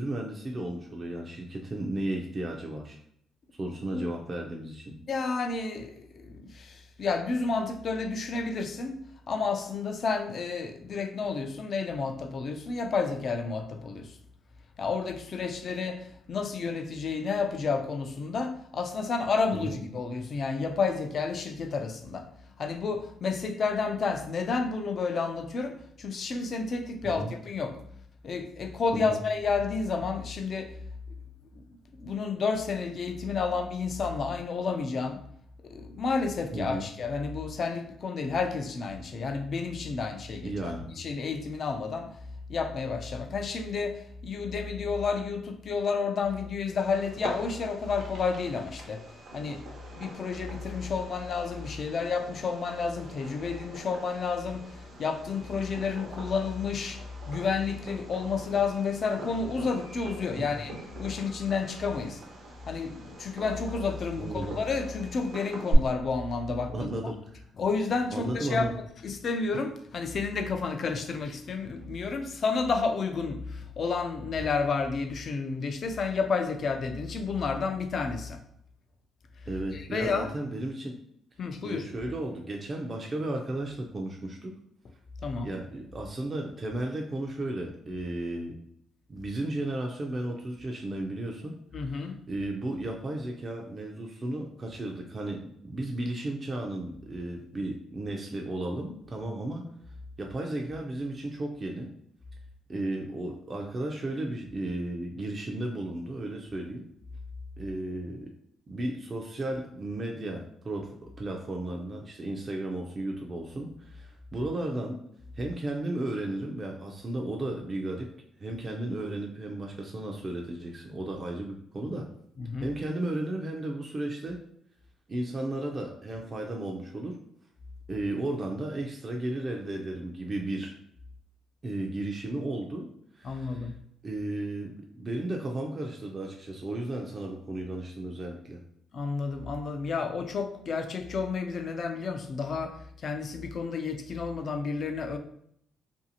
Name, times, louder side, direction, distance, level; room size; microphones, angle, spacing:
voice 1, 0.0-3.0 3.6-5.0 19.5-19.8 27.0-27.3 28.9-29.2 36.5-36.8 40.4-40.9 60.4-60.6 64.2-64.6 66.5-67.3 68.1-68.8 79.5-81.0 81.6-84.5 85.4-88.6 89.1-91.5 91.8-99.6 100.2-101.9 102.7-106.9 107.6-108.3 108.7-115.0 115.4-118.1 118.4-122.1 122.6-124.4 125.1-127.2 127.9-130.7 131.6-133.7 134.0-138.6, right 1 dB, 35° right, 0.4 m, -34 dB
voice 2, 5.1-14.2 14.8-22.3 22.6-27.8 28.2-30.8 31.6-31.7 32.0-35.2 35.6-42.2 42.5-49.1 49.3-49.7 49.9-60.7 61.0-62.2 62.7-67.1 67.6-68.7 69.0-78.4 79.7-80.3 81.4-81.9 85.2-85.6 91.7-92.2 122.4-122.7 133.2-133.8 138.9-145.2, left 4 dB, 50° left, 0.4 m, -31 dB
Fireworks, 46.7-65.7, right 1 dB, 75° right, 0.7 m, -42 dB
2.6 x 2.4 x 2.7 m
cardioid pair, 90°, 0 cm